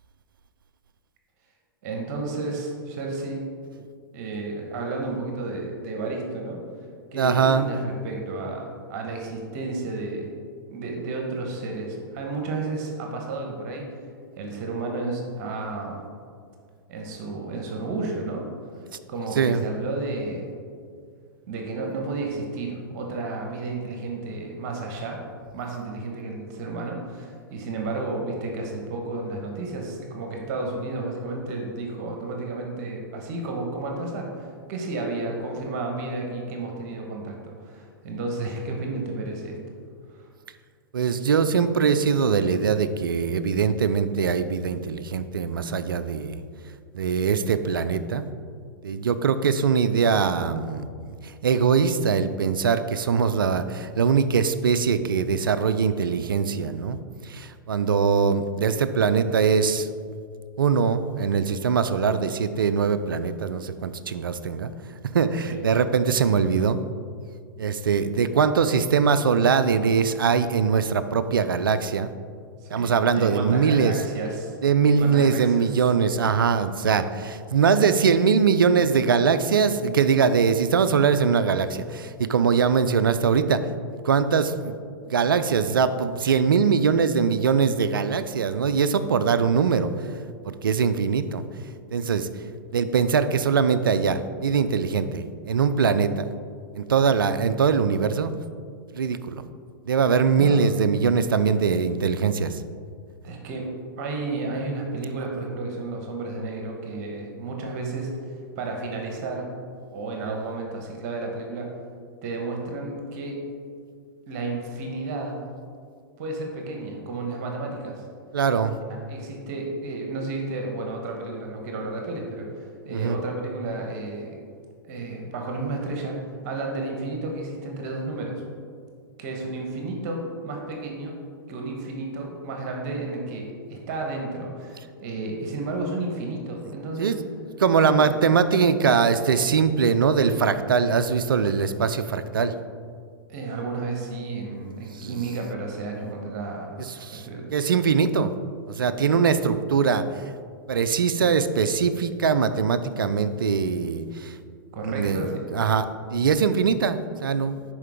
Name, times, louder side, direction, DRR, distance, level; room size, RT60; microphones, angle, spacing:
voice 1, 1.8-3.4 4.1-6.6 7.1-10.4 10.7-13.9 14.4-16.0 16.9-18.5 18.8-20.5 21.5-25.2 25.5-39.7 40.1-40.3 65.4-65.6 72.6-74.5 75.0-75.6 100.4-100.6 103.2-103.7 104.0-108.1 108.6-109.5 109.9-111.7 112.2-113.4 114.3-115.4 116.2-118.0 118.9-124.4 124.9-128.4 129.2-131.2 131.5-137.1 138.0-138.2 143.3-146.9 147.2-147.4 154.7-155.4, right 3 dB, 45° right, 1 dB, 1.3 m, -32 dB
voice 2, 7.2-7.7 19.4-19.6 40.9-46.4 46.9-48.3 48.8-50.8 51.4-57.0 57.3-59.9 60.6-64.7 65.1-66.8 67.6-72.1 72.7-73.9 74.6-83.6 84.0-84.7 85.1-89.9 90.4-91.4 91.9-92.3 92.7-96.3 96.7-98.3 98.9-99.4 99.9-102.6 118.3-118.7 122.9-123.2 137.0-137.1 137.6-142.5 144.9-145.2 146.9-147.2 147.5-148.3 148.7-150.0 150.7-154.3 154.8-155.9 156.1-157.6, right 6 dB, 75° right, 12 dB, 0.4 m, -22 dB
11.0 x 4.6 x 3.6 m, 2.2 s
figure-of-eight pair, 100°, 12 cm